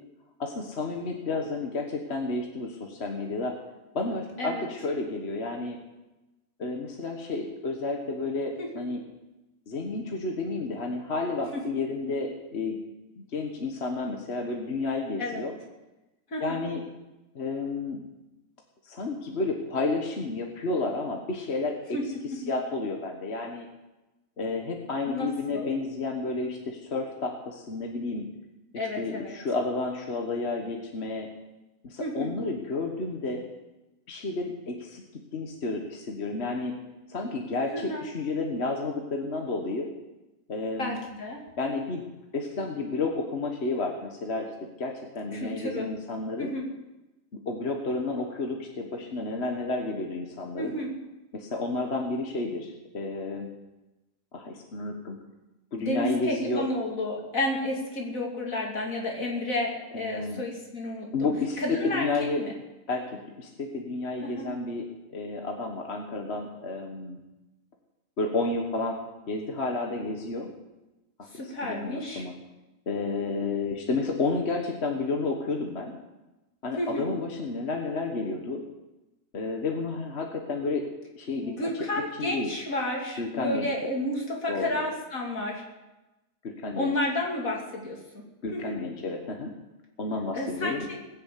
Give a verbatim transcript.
Aslında samimiyet biraz, hani, gerçekten değişti bu sosyal medyada. Bana ar artık Evet. şöyle geliyor, yani, eee, mesela şey, özellikle, böyle, Hı hı. hani, zengin çocuğu demeyeyim de, hani, hâli vakti yerinde, eee, genç insanlar mesela, böyle, dünyayı geziyor. Evet. Hı hı. Yani, emm, sanki, böyle, paylaşım yapıyorlar ama bir şeyler eksik hissiyatı oluyor bende. Yani, eee, hep aynı birbirine Nasıl? benzeyen, böyle, işte, sörf tahtası, ne bileyim, Evet, işte, şu evet. adadan şu adaya geçme, Hı mesela hı. onları gördüğümde bir şeylerin eksik gittiğini istiyor hissediyorum. Yani, sanki Hı gerçek hı. düşüncelerini yazmadıklarından dolayı, emm, Belki de. yani, bir eskiden bir blog okuma şeyi vardı. Mesela, işte, gerçekten dünyayı gezen Kültürü. Hı insanları hı. o bloglarından okuyorduk, işte, başına neler neler geliyordu Hı insanların. hı. Mesela onlardan biri şeydir, eee, ah, ismini unuttum. Bu dünyayı Deniz geziyor. Pehlivanoğlu en eski blogger'lardan ya da Emre, eee, Eee, soy ismini unuttum. bu Kadın bisikletle mı erkek dünyayı mi? erkek, bisikletle dünyayı Hı hı. gezen bir, eee, adam var. Ankara'dan, emm, böyle on yıl falan gezdi, hâlâ da geziyor. Ah, ismi gelmiyor Süpermiş. aklıma. Eee, işte, mesela onun gerçekten blogunu okuyordum ben. Hani, Hı hı. adamın başına neler neler geliyordu, eee, ve bunu, hani, hakikaten, böyle, şey, dikkat çekmek Gürkan için değil. Genç var. Gürkan Böyle, Genç. eee, Mustafa Doğru. Karaaslan var. Gürkan Genç. Onlardan mı bahsediyorsun? Hı hı. Gürkan Genç, evet. Hı hı. Ondan Eee, bahsediyorum. sanki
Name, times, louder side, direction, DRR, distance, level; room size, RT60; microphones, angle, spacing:
voice 1, 0.4-3.5 3.9-5.8 6.6-9.0 9.7-12.8 13.2-15.5 16.4-16.8 17.3-18.0 18.8-22.0 22.5-23.7 24.4-28.3 28.7-31.3 31.8-33.4 34.1-35.0 35.3-36.7 37.1-39.9 40.5-41.0 41.6-44.5 44.8-46.5 47.4-50.7 51.3-53.5 54.3-55.2 55.7-56.6 59.9-60.5 61.1-62.4 62.9-63.0 63.4-64.8 65.1-67.2 68.2-69.0 69.3-70.5 71.2-72.3 72.9-75.9 76.6-78.6 79.3-80.9 81.1-81.5 82.2-82.5 83.2-83.7 84.5-84.8 86.4-86.9 88.4-89.5 90.0-90.9, left 3 dB, 50° left, 2 dB, 1.6 m, -31 dB
voice 2, 16.3-16.6 21.9-22.4 25.1-25.7 28.7-29.4 32.0-32.4 37.7-38.0 40.8-41.4 45.3-45.9 46.4-46.7 50.5-50.9 55.7-61.3 61.6-62.5 64.2-64.5 71.3-72.3 76.8-77.1 81.4-85.6 86.8-88.2 88.5-88.8 90.3-91.0, left 1 dB, 70° left, -1 dB, 3.3 m, -31 dB
20.5 x 7.0 x 8.3 m, 1.0 s
omnidirectional pair, 1.5 m